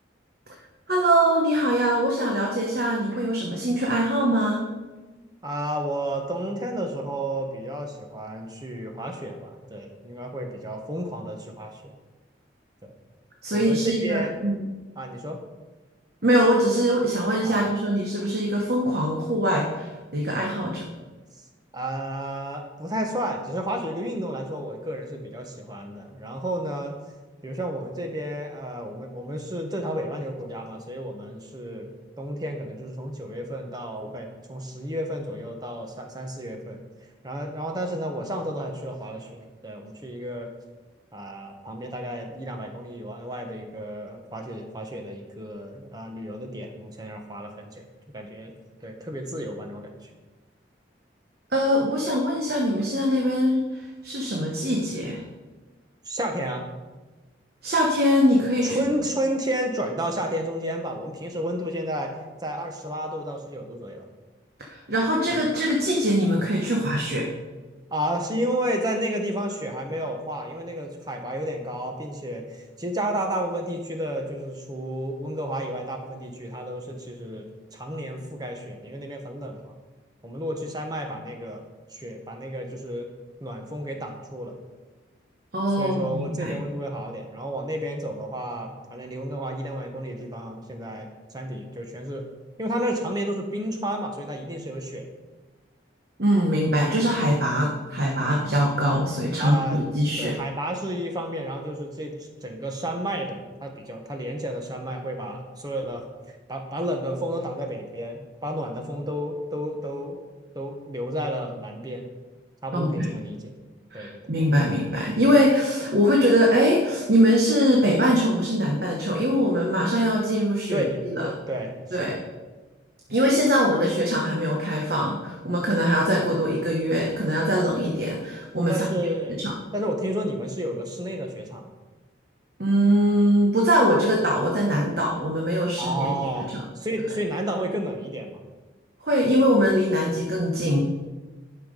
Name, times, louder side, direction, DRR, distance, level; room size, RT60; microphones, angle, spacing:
voice 1, 0.9-4.7 13.4-14.6 16.2-20.9 51.5-55.2 57.6-58.8 64.7-67.3 85.5-86.5 96.2-100.4 112.7-113.1 113.9-120.8 121.1-121.3 121.9-122.2 123.1-128.8 129.4-129.5 132.6-136.4 139.0-140.8, equal, 55° right, 0 dB, 1.1 m, -22 dB
voice 2, 5.4-11.9 12.8-12.9 13.5-14.3 15.0-15.4 17.4-17.7 21.7-27.0 27.4-31.9 32.2-36.8 37.2-40.5 41.1-47.8 48.1-48.5 48.8-49.9 56.0-56.6 58.6-62.1 62.4-64.1 67.9-79.6 80.2-81.6 81.9-83.1 83.4-84.6 85.8-92.2 92.6-95.1 99.4-99.8 100.2-106.1 106.5-110.2 110.5-112.0 112.6-113.5 113.9-114.2 120.7-122.2 128.7-129.4 129.7-131.7 135.8-138.4, right 1 dB, 20° right, 3 dB, 1.2 m, -31 dB
11.5 x 5.8 x 5.3 m, 1.2 s
head